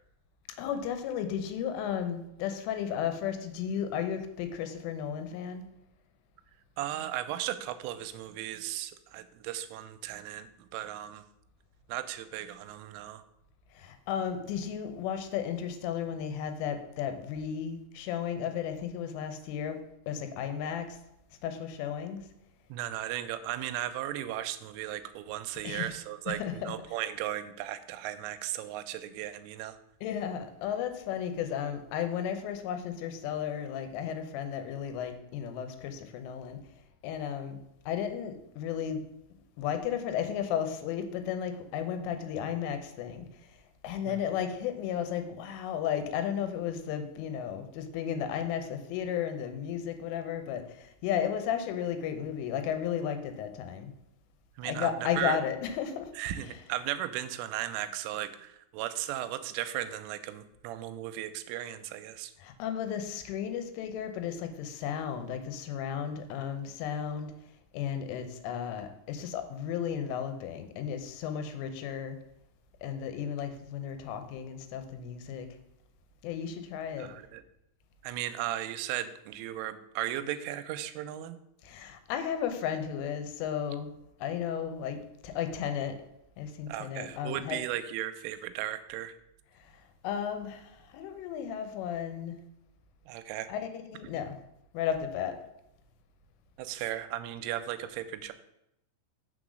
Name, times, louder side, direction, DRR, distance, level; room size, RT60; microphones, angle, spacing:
voice 1, 0.6-5.6 13.8-19.8 20.1-21.0 21.4-22.2 25.6-25.9 26.4-26.7 30.0-36.6 37.0-37.6 37.9-39.0 39.6-43.3 43.8-53.9 54.7-56.1 62.4-67.3 67.7-72.2 72.8-75.5 76.2-77.1 81.6-83.9 84.2-85.9 86.4-87.6 90.0-92.4 93.5-93.6 93.9-94.3 94.7-95.4, left 8 dB, 85° left, 8 dB, 3.2 m, -34 dB
voice 2, 6.8-11.2 11.9-13.2 22.7-29.8 44.1-44.2 54.6-55.4 56.1-62.3 77.0-77.4 78.0-81.4 86.7-89.2 93.1-93.5 96.6-98.3, right 12 dB, 85° right, 11 dB, 3.1 m, -36 dB
6.7 x 3.9 x 6.1 m, 0.83 s
omnidirectional pair, 5.6 m